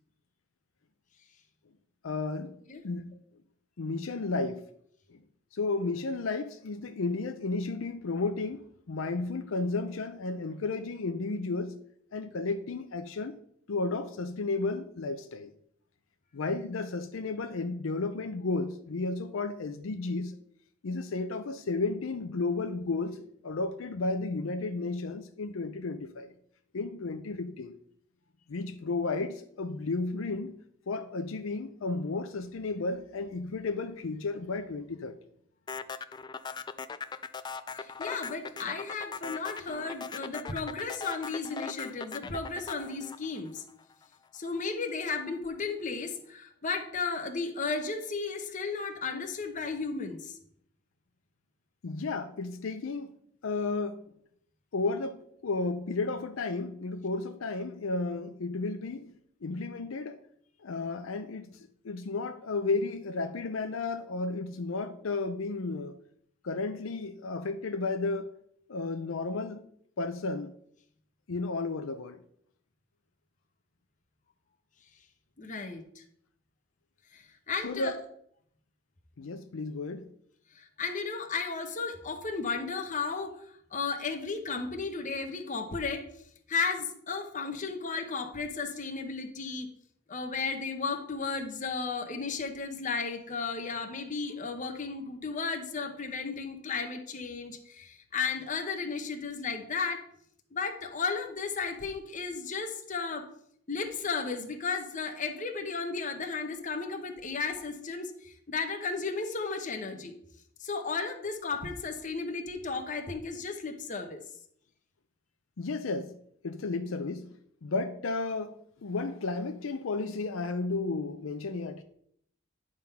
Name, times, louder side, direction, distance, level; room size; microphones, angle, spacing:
voice 1, 2.0-2.6 2.8-3.2 3.8-4.7 5.1-5.2 5.5-11.8 12.1-13.4 13.7-15.5 16.3-20.4 20.8-26.3 26.7-27.8 28.5-30.6 30.9-35.2 51.8-53.1 53.4-54.0 54.7-59.1 59.4-60.2 60.6-66.0 66.4-68.3 68.7-69.6 70.0-70.5 71.3-72.2 77.6-78.0 79.2-80.1 115.6-116.2 116.4-117.3 117.6-121.8, left 3 dB, 85° left, 0.6 m, -33 dB
sound 1, 35.7-44.0, left 5 dB, 20° left, 0.3 m, -39 dB
voice 2, 37.8-43.6 44.3-50.4 75.4-76.0 77.1-77.9 80.5-86.1 86.5-89.7 90.1-100.0 100.5-103.3 103.7-110.2 110.6-114.2, left 4 dB, 40° left, 1.0 m, -34 dB
9.5 x 3.7 x 5.7 m
head